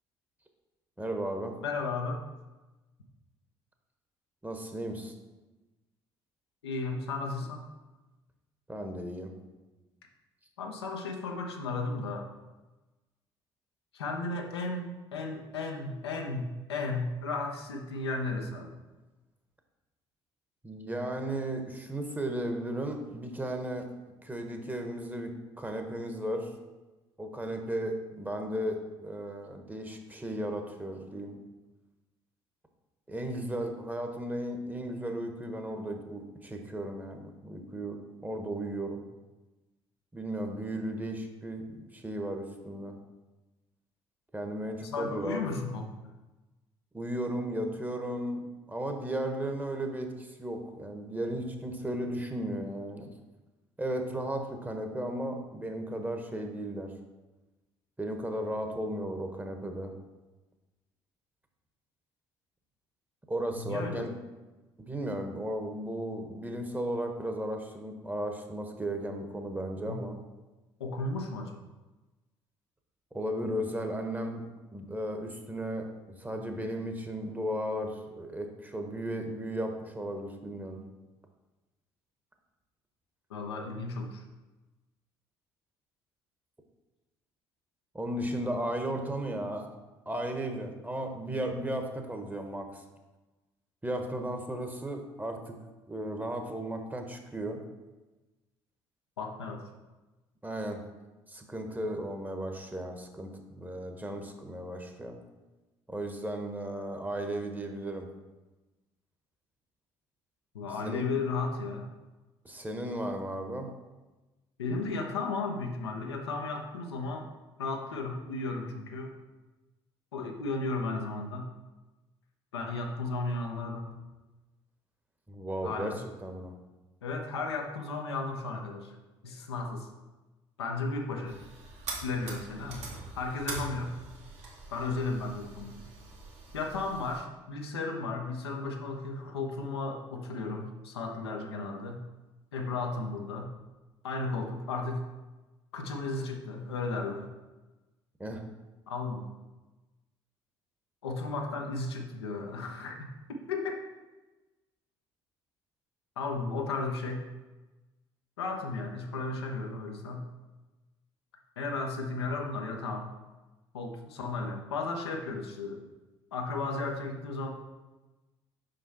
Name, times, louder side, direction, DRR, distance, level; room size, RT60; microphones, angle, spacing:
voice 1, 1.0-1.5 4.4-5.1 8.7-9.3 20.6-23.9 24.2-26.5 27.2-31.4 33.1-39.0 40.1-43.0 44.3-45.4 46.9-53.1 53.8-56.9 58.0-59.9 63.3-64.1 64.8-70.2 73.1-74.4 74.7-80.8 87.9-89.7 90.1-92.8 93.8-95.6 95.9-97.6 100.4-100.8 101.3-105.2 105.9-108.1 110.8-111.1 112.4-113.7 125.3-125.9 126.2-126.5 148.2-148.4, right 1 dB, 15° right, 4 dB, 1.1 m, -35 dB
voice 2, 1.6-2.2 6.6-7.6 10.6-12.3 13.9-18.7 44.8-45.8 63.6-64.2 69.8-70.0 70.8-71.6 83.3-84.2 99.2-99.6 110.5-111.9 114.6-117.3 117.6-119.1 120.1-121.4 122.5-124.0 125.6-126.0 127.0-129.0 129.2-129.9 130.6-131.4 132.0-132.9 133.1-133.9 134.7-135.8 136.5-142.0 142.5-143.5 144.0-145.0 145.7-147.3 148.9-149.3 151.0-153.8 156.2-157.2 158.4-160.3 161.6-163.1 163.7-165.8 166.3-167.5, left 3 dB, 85° left, 2 dB, 0.7 m, -34 dB
Coffee Moka, 131.3-137.2, right 3 dB, 60° right, 1.7 m, -43 dB
5.5 x 5.1 x 4.1 m, 1.1 s
hypercardioid pair, 50°, 13 cm